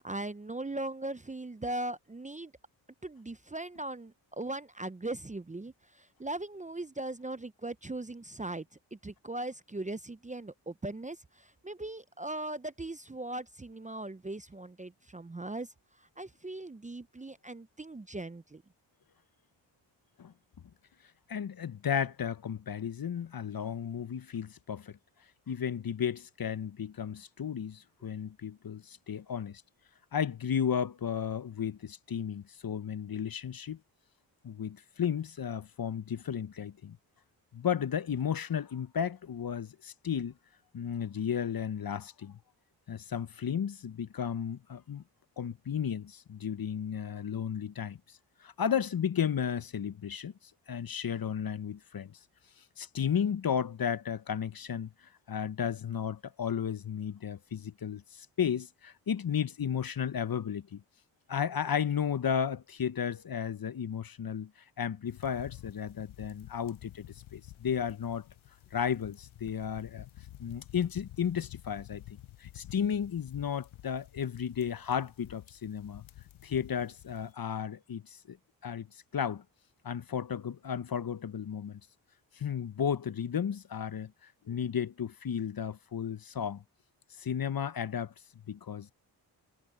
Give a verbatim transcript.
I no longer feel the need to defend on one aggressively. Loving movies does not require choosing sides. It requires curiosity and openness. Maybe uh, that is what cinema always wanted from us. I feel deeply and think gently. And that uh, comparison, a long movie feels perfect. Even debates can become stories when people stay honest. I grew up uh, with streaming, so many relationship with films uh, formed differently, I think. But the emotional impact was still mm, real and lasting. Uh, some films become uh, mm, companions during uh, lonely times. Others became uh, celebrations and shared online with friends. Streaming taught that uh, connection uh, does not always need a physical space, it needs emotional availability. I, I I know the theaters as uh, emotional amplifiers rather than outdated space. They are not rivals, they are uh, mm, int- intensifiers, I think. Streaming is not the everyday heartbeat of cinema. Theaters uh, are its are its cloud, unforgettable, unforgettable moments. Both rhythms are uh, needed to feel the full song. Cinema adapts because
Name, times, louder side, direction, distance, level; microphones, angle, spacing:
voice 1, 0.0-2.5 3.0-8.7 8.9-18.6, right 2 dB, 15° right, 0.7 m, -39 dB
voice 2, 21.3-25.0 25.5-29.6 30.1-33.8 34.4-37.0 37.5-40.3 40.7-42.4 42.9-45.0 45.4-48.0 48.4-50.3 50.7-52.1 52.8-54.9 55.3-60.8 61.3-64.5 64.8-67.1 67.3-68.2 68.7-70.1 70.4-72.0 72.4-76.0 76.4-78.4 78.6-78.9 79.1-79.4 79.8-81.8 82.4-84.1 84.5-86.6 87.2-88.1 88.5-88.9, left 8 dB, 45° left, 1.0 m, -33 dB
sound 1, 65.0-77.3, left 14 dB, 75° left, 1.1 m, -51 dB
supercardioid pair, 45°, 47 cm